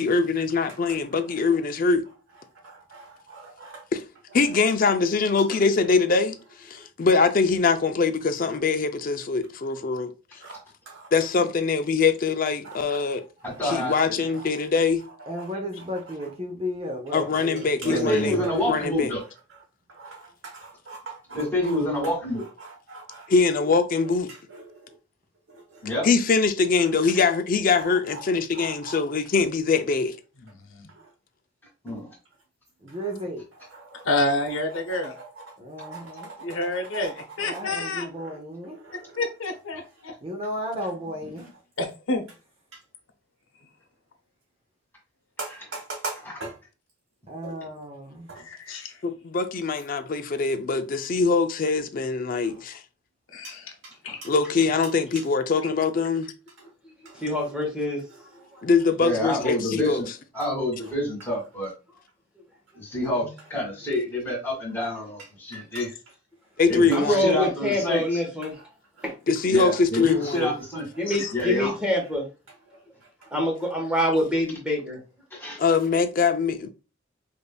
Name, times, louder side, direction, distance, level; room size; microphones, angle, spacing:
voice 1, 0.0-2.1 3.9-4.0 4.3-10.1 11.1-13.2 13.6-15.0 17.1-18.4 18.7-19.1 23.3-24.3 26.0-30.2 49.0-52.8 54.2-56.3 58.6-60.0 66.6-67.3 69.3-70.5 75.6-76.7, left 4 dB, 45° left, 0.4 m, -23 dB
voice 2, 2.9-3.8 10.4-10.6 11.0-11.1 17.8-18.5 20.0-20.1 20.9-21.0 22.9-23.2 28.6-28.9 33.9-34.0 34.9-35.3 35.8-36.3 37.5-37.6 45.4-46.5 47.4-47.5, right 3 dB, 75° right, 1.1 m, -36 dB
voice 3, 13.6-14.2 17.9-19.2 21.3-22.4 25.8-26.0 31.8-32.1 45.4-45.6 46.2-46.3 54.1-54.2 59.0-60.1 60.3-61.7 62.8-65.9 66.7-68.2 69.5-70.9 71.3-71.7 75.4-75.6, left 1 dB, 10° left, 1.8 m, -27 dB
voice 4, 15.3-17.7 18.0-18.6 32.8-33.4 35.6-36.3 37.4-38.8 40.2-41.5 47.3-48.3, equal, 30° right, 0.6 m, -34 dB
voice 5, 34.0-35.1 36.4-38.1 39.2-40.1 41.8-42.2 48.4-48.9 53.3-53.7 54.0-54.2 63.2-63.3 71.1-71.3, left 2 dB, 80° left, 0.8 m, -28 dB
voice 6, 57.2-58.0 66.9-68.5 69.0-69.1 71.0-72.2 73.3-75.0, left 1 dB, 5° right, 1.1 m, -25 dB
5.1 x 2.6 x 2.2 m
head